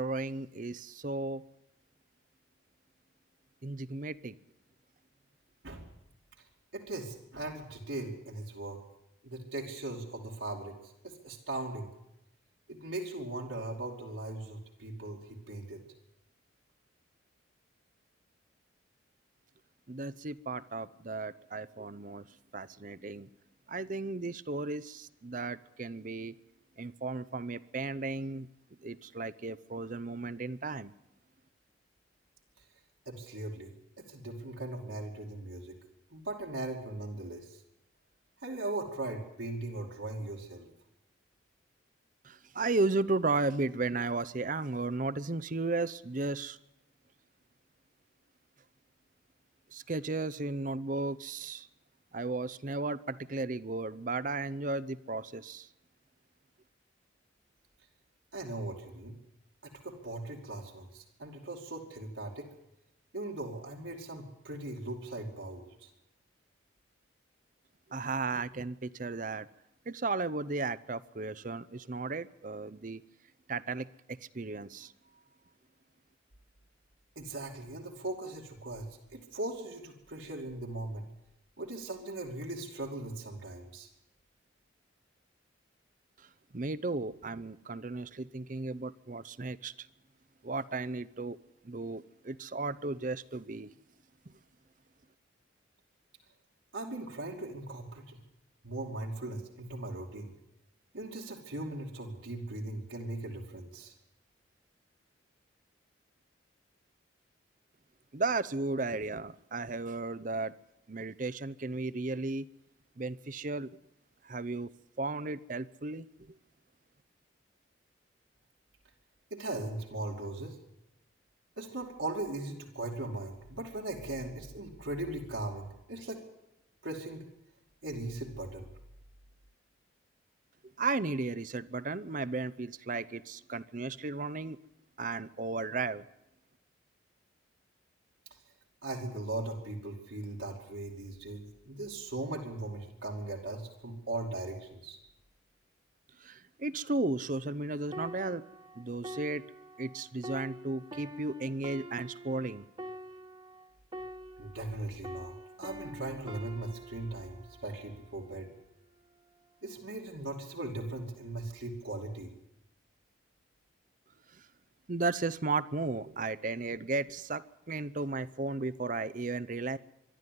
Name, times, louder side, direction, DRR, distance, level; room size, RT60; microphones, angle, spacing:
voice 1, 0.0-1.4 3.6-4.3 19.9-22.3 22.5-23.3 23.7-26.3 26.8-28.5 28.8-30.9 42.2-46.6 49.7-51.7 52.1-55.7 67.9-69.5 69.9-73.0 73.5-74.9 86.2-86.3 86.5-89.9 90.4-91.4 91.6-93.7 94.3-94.4 108.1-110.5 110.9-112.5 113.0-113.7 114.2-114.7 115.0-116.1 130.8-134.6 135.0-136.0 146.2-148.4 148.7-149.4 149.8-152.6 164.3-164.4 164.9-169.8, right 3 dB, 40° right, 18 dB, 0.7 m, -34 dB
voice 2, 6.7-8.8 9.2-11.9 12.7-15.8 33.1-35.8 36.1-37.6 38.4-40.7 58.3-59.2 59.6-62.5 63.1-65.9 77.2-81.0 81.6-83.9 96.7-98.2 98.6-100.3 100.9-103.9 119.3-120.6 121.6-126.2 126.8-127.2 127.8-128.7 138.8-145.0 154.4-158.5 159.6-162.3, right 2 dB, 80° right, -1 dB, 2.8 m, -39 dB
sound 1, 147.9-154.8 155.0-158.6 159.3-159.5, equal, 25° right, 1.3 m, -46 dB
24.5 x 12.5 x 9.5 m, 0.84 s
head